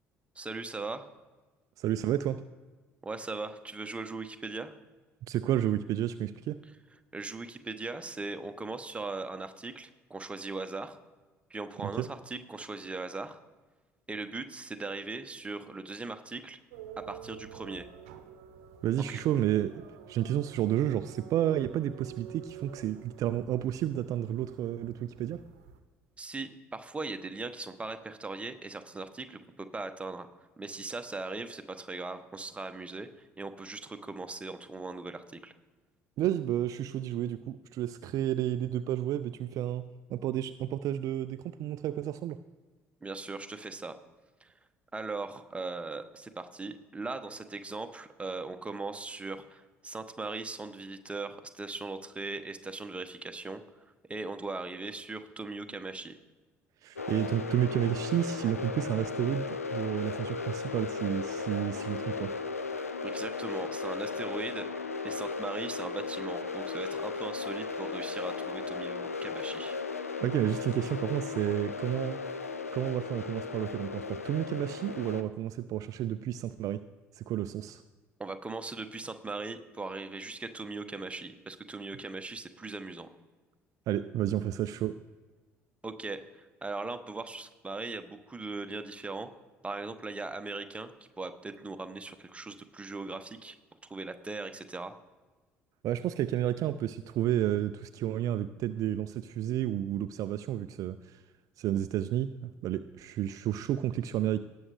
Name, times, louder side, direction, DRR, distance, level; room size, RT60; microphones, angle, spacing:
voice 1, 0.4-1.1 3.0-4.7 7.1-11.0 11.5-13.4 14.1-16.6 17.0-17.9 19.1-19.2 26.2-30.3 30.6-35.5 43.0-44.0 44.4-44.5 44.9-56.2 63.0-69.8 78.2-83.1 85.8-89.3 89.6-93.5 93.9-94.9, right 3 dB, 15° right, 8 dB, 0.8 m, -39 dB
voice 2, 1.8-2.4 5.2-6.6 12.0-12.1 18.8-19.8 20.1-25.4 36.2-42.4 56.8-62.4 70.2-72.2 72.7-76.9 77.1-77.8 83.9-85.0 95.8-101.2 101.6-104.4, right 12 dB, 50° right, 12 dB, 0.3 m, -31 dB
sound 1, 16.7-25.8, right 9 dB, 65° right, 0.8 m, -49 dB
sound 2, 57.0-75.2, left 4 dB, 85° left, 0.5 m, -36 dB
18.0 x 6.3 x 3.3 m, 1.3 s
figure-of-eight pair, 55°, 8 cm